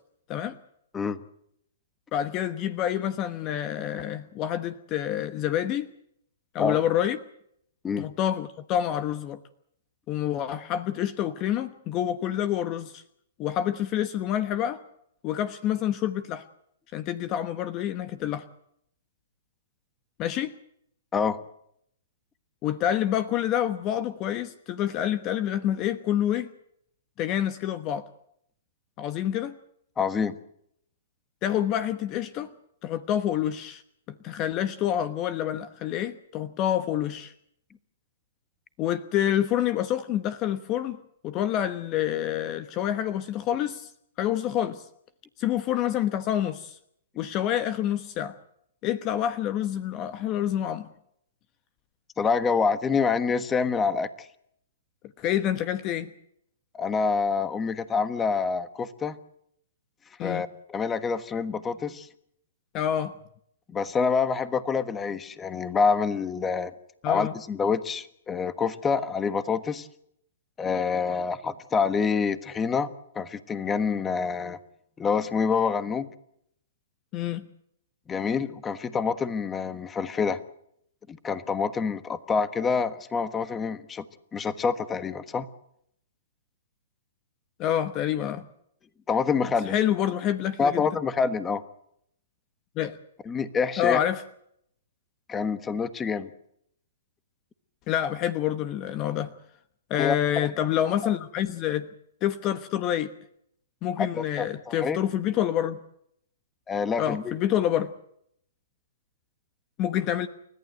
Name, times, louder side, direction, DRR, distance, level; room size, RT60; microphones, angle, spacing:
voice 1, 2.1-5.9 6.5-7.2 8.0-9.4 10.1-13.0 13.4-14.8 15.2-16.4 16.9-18.5 20.2-20.5 22.6-26.5 27.2-28.1 29.0-29.5 31.4-32.5 32.8-33.8 34.1-37.3 38.8-41.0 41.2-43.9 44.2-44.9 45.4-46.8 47.2-48.3 48.8-50.9 55.2-56.1 60.2-60.5 62.7-63.1 67.0-67.3 77.1-77.4 87.6-88.4 89.6-90.9 92.8-93.0 93.8-94.2 97.9-99.3 99.9-101.9 102.2-103.1 103.8-105.8 107.0-107.9 109.8-110.3, left 11 dB, 30° left, 13 dB, 1.1 m, -27 dB
voice 2, 30.0-30.3 52.2-54.3 56.7-59.2 60.2-62.1 63.7-66.7 67.1-69.9 70.6-72.9 73.1-74.6 75.0-76.1 78.1-80.4 81.1-84.0 84.3-85.5 89.1-89.7 90.6-91.6 93.3-94.0 95.3-96.3 100.0-100.5 104.0-105.0 106.7-107.3, left 5 dB, 15° left, 13 dB, 1.3 m, -27 dB
30.0 x 14.5 x 8.0 m, 0.73 s
hypercardioid pair, 140°, 0 cm